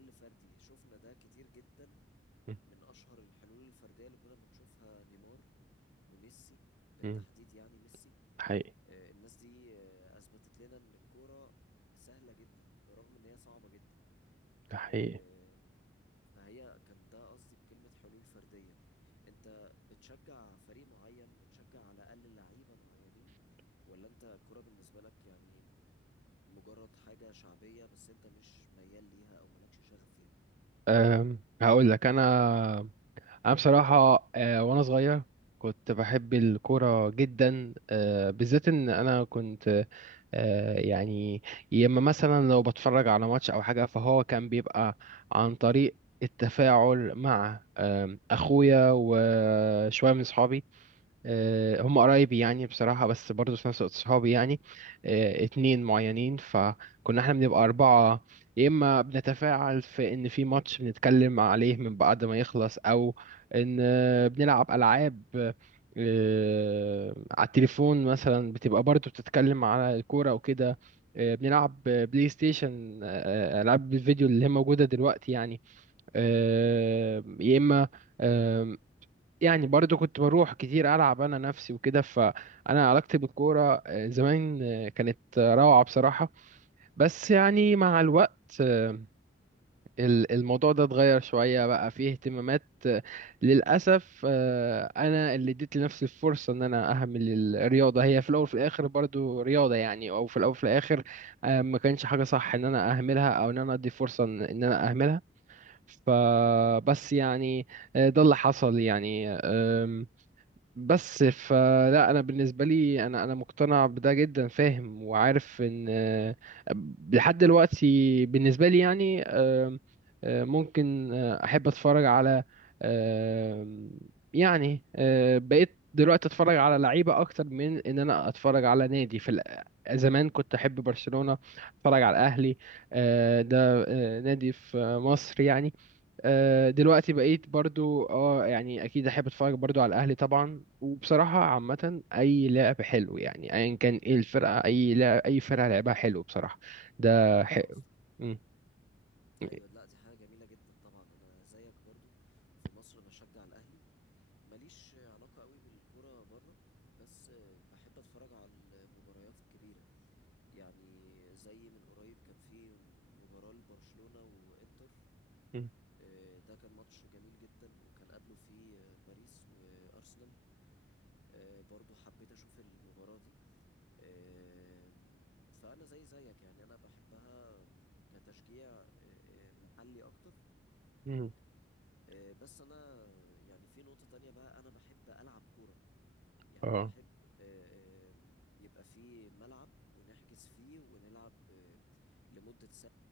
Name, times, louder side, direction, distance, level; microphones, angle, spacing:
voice 1, 0.0-2.0 2.6-5.5 6.1-6.6 6.9-8.1 8.8-11.5 11.9-13.9 14.8-15.7 16.3-23.3 23.8-25.7 26.5-30.3 147.3-147.9 149.4-153.8 154.1-156.6 157.0-160.1 160.5-165.0 166.0-170.4 170.6-171.0 171.3-173.3 174.0-175.3 175.5-177.8 178.1-180.3 182.1-185.8 186.5-192.9, left 2 dB, 90° left, 6.5 m, -59 dB
voice 2, 14.7-15.1 30.9-32.9 33.3-35.2 35.6-45.9 46.4-50.6 51.2-58.2 58.6-65.5 66.0-70.8 71.1-75.6 76.1-77.9 78.2-78.8 79.4-86.3 87.0-89.1 90.0-105.2 106.1-110.1 110.8-119.8 120.2-122.4 122.8-123.9 124.3-125.7 125.9-135.7 136.2-147.7 148.2-148.4 165.5-165.7 181.1-181.3 186.6-186.9, right 5 dB, 45° right, 0.4 m, -26 dB
head